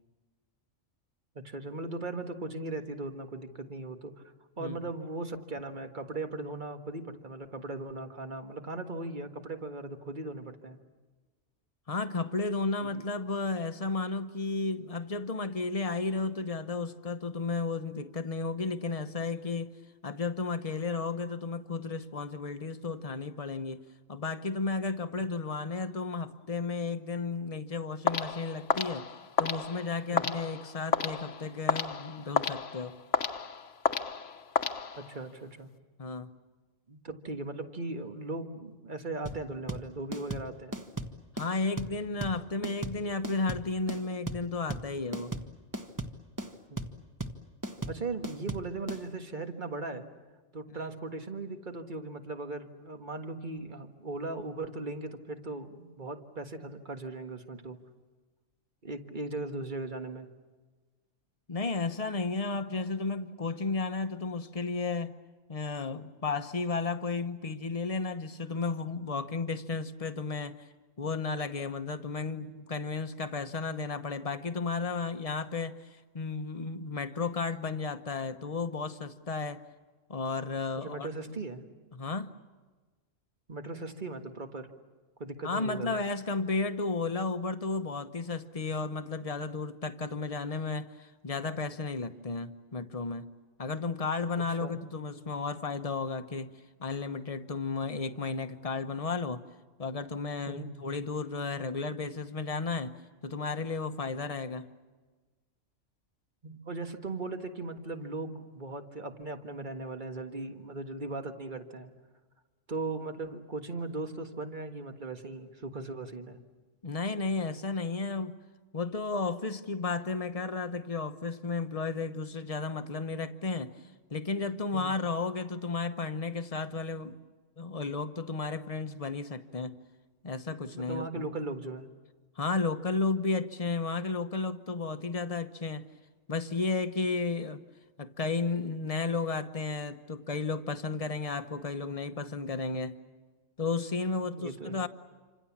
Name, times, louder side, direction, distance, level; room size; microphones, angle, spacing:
voice 1, 1.4-4.2 4.6-10.8 12.8-13.0 25.1-25.2 30.1-30.3 35.0-35.7 36.9-40.8 46.7-46.9 47.9-50.1 50.5-57.8 58.8-60.3 80.8-81.6 83.5-84.7 85.2-86.0 94.5-94.8 100.5-101.0 104.1-104.2 106.4-111.9 112.7-116.4 124.7-124.9 130.7-131.9 144.2-144.9, right 2 dB, 40° right, 1.8 m, -38 dB
voice 2, 11.9-19.7 20.0-23.8 24.1-29.1 29.4-33.0 36.0-36.3 41.3-45.3 50.7-50.9 61.5-65.1 65.5-70.7 71.0-75.9 76.1-79.6 80.1-81.3 81.9-82.3 85.4-93.3 93.6-96.5 96.8-99.4 99.8-104.7 116.8-118.4 118.7-123.7 124.1-127.2 127.6-129.8 130.2-131.3 132.4-135.9 136.3-137.6 138.0-143.0 143.6-144.9, left 4 dB, 30° left, 1.0 m, -33 dB
sound 1, 28.1-35.3, left 6 dB, 70° left, 1.4 m, -32 dB
sound 2, 39.3-49.0, right 1 dB, 15° right, 1.3 m, -37 dB
28.0 x 26.0 x 7.3 m
omnidirectional pair, 1.3 m